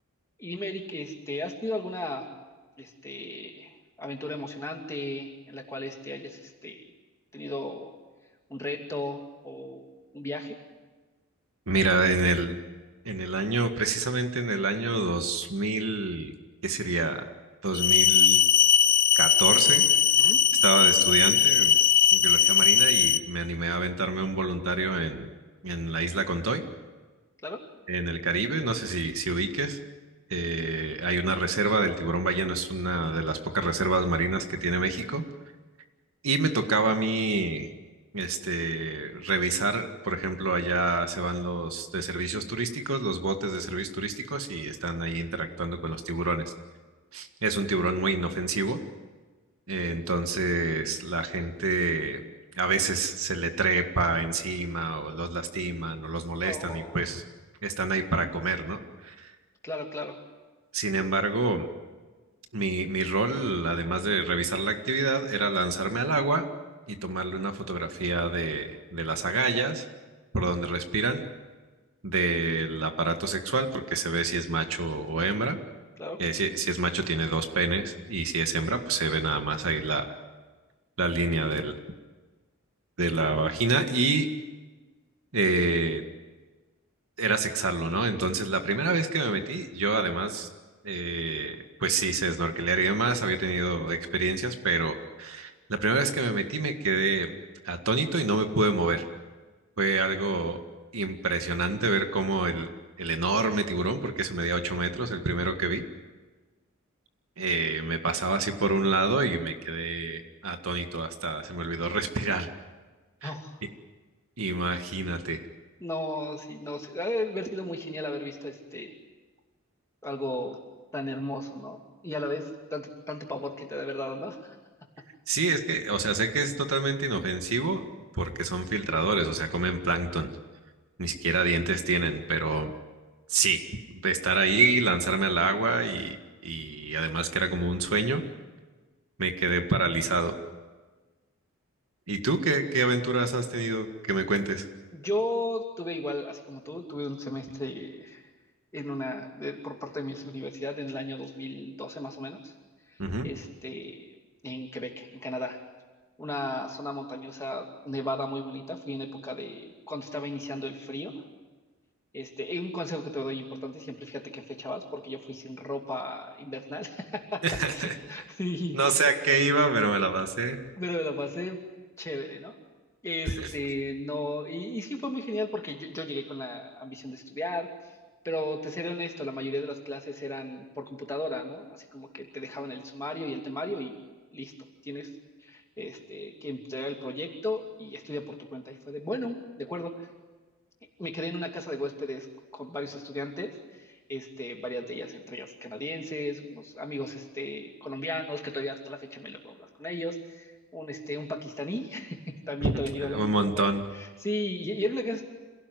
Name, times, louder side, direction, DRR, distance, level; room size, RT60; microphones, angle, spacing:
voice 1, 0.4-2.3 2.8-6.8 7.3-7.9 8.5-9.8 10.1-10.6 20.2-20.4 27.4-27.6 56.4-57.0 59.6-60.2 76.0-76.2 113.2-113.6 115.8-118.9 120.0-120.6 120.9-124.6 144.9-148.2 148.7-152.5 152.9-154.2 154.4-155.6 156.2-161.2 162.1-167.4 167.7-169.0 170.8-171.6 172.0-172.5 173.0-177.9 178.2-183.9 184.3-184.5 184.8-185.1 185.4-190.1 191.0-192.3 192.5-202.2 202.5-203.7 203.9-205.2, left 1 dB, 15° left, 2 dB, 2.6 m, -35 dB
voice 2, 11.7-12.6 13.1-16.3 16.6-17.2 17.6-18.4 19.1-19.9 20.2-20.3 20.6-21.7 22.1-25.3 25.6-26.6 27.9-29.8 30.3-35.2 36.2-37.7 38.1-46.5 47.1-48.8 49.7-52.2 52.6-57.2 57.6-59.3 60.7-61.7 62.5-66.5 66.9-69.9 70.3-71.2 72.0-75.6 76.2-80.2 81.0-81.8 83.0-84.3 85.3-86.0 87.2-90.5 90.8-97.4 97.6-99.0 99.8-100.6 100.9-102.7 103.0-105.8 107.4-112.5 113.2-113.3 113.6-113.7 114.4-115.4 125.3-127.9 128.1-130.3 131.0-132.7 133.3-133.6 133.9-136.2 136.4-138.2 139.2-140.3 142.1-144.7 153.0-153.3 167.4-167.9 168.7-170.6 173.4-173.5 202.6-202.7 203.0-203.8, right 3 dB, 80° right, 7 dB, 1.9 m, -27 dB
sound 1, 17.7-23.2, left 9 dB, 45° left, 0.9 m, -20 dB
27.0 x 17.5 x 9.5 m, 1.3 s
head